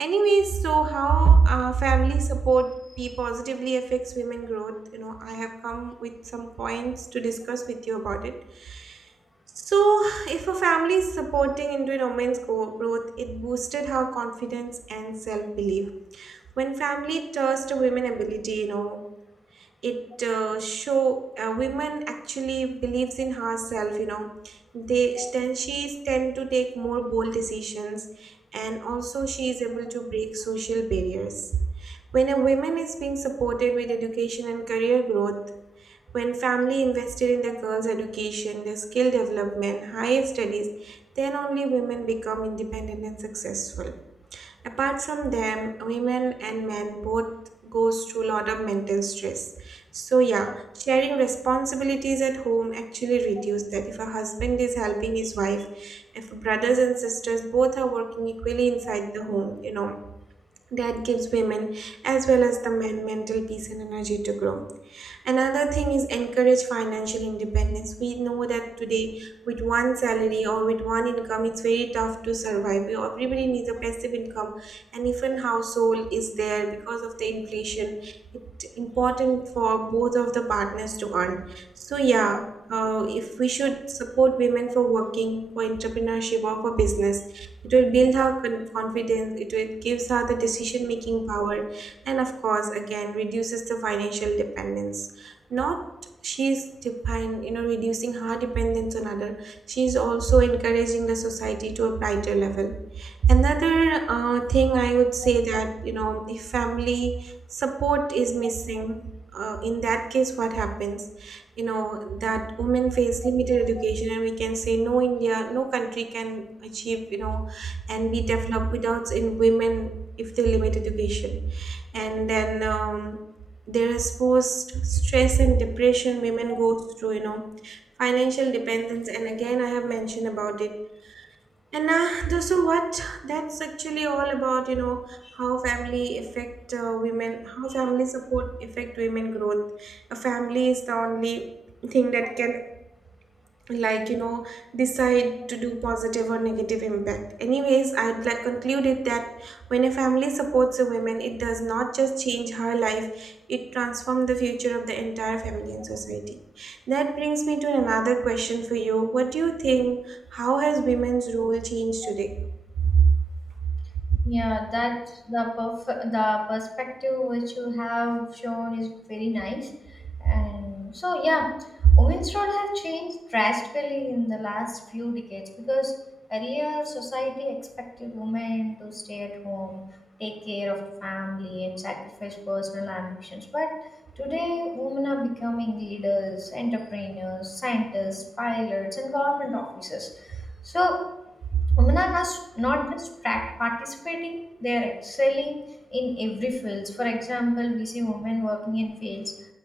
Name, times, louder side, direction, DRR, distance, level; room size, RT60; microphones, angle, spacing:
voice 1, 0.0-9.0 9.7-19.1 19.8-31.4 31.8-35.5 36.1-43.9 44.3-47.4 47.7-59.9 60.7-64.6 64.9-78.2 78.8-95.9 96.2-119.9 120.2-123.2 123.7-130.8 131.1-131.3 131.7-141.5 141.8-142.7 143.7-162.3 162.8-163.1 170.2-170.3 191.7-191.8, right 5 dB, 90° right, 8 dB, 0.8 m, -25 dB
voice 2, 164.2-169.7 170.2-171.5 172.0-175.9 176.3-177.6 178.0-179.8 180.2-183.7 184.2-190.4 190.6-191.0 191.8-195.6 195.9-199.3, left 1 dB, 20° left, 3 dB, 1.8 m, -28 dB
12.0 x 8.6 x 2.4 m, 0.93 s
cardioid pair, 95°, 0 cm